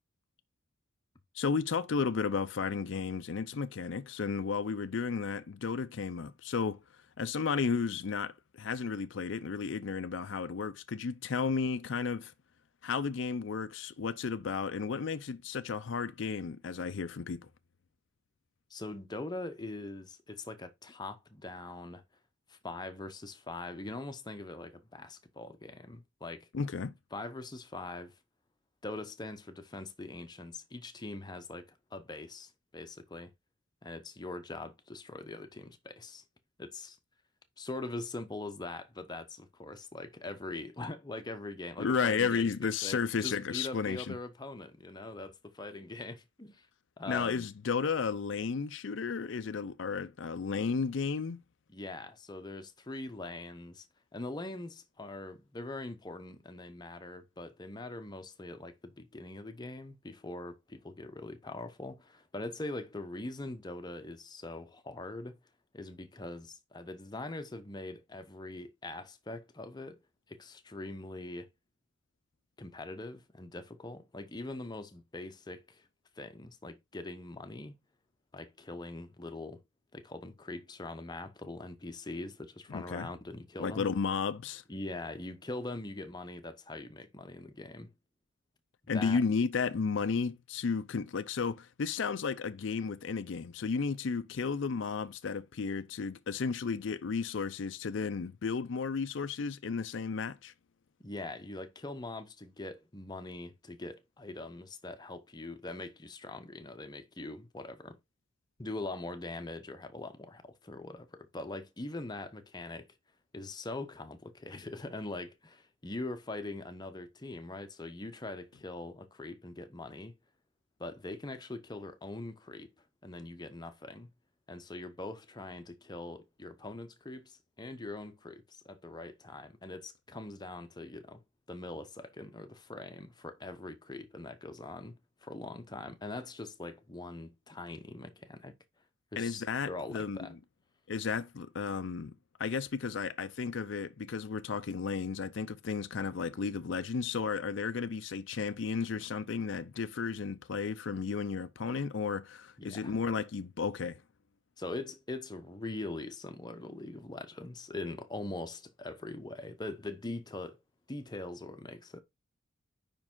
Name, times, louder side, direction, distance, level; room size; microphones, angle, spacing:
voice 1, 1.3-6.8 7.2-12.3 12.8-17.5 26.5-26.9 41.8-44.1 47.1-51.4 82.7-83.1 83.6-84.6 88.9-100.5 139.2-140.2 140.9-142.1 142.4-154.0, left 5 dB, 65° left, 0.5 m, -33 dB
voice 2, 18.7-22.0 22.5-26.5 27.1-28.2 28.8-33.3 33.8-36.2 36.6-37.0 37.6-46.7 47.0-47.5 51.7-53.9 54.1-65.4 65.7-70.0 70.3-71.5 72.6-75.9 76.2-77.8 78.3-79.6 79.9-83.9 84.7-87.9 88.9-89.2 101.0-108.0 108.6-112.9 113.3-120.1 120.8-122.7 123.0-124.1 124.5-131.2 131.5-138.6 139.1-140.4 152.6-152.9 154.6-160.6 160.9-162.0, left 2 dB, 20° left, 0.7 m, -42 dB
5.3 x 4.8 x 3.7 m
head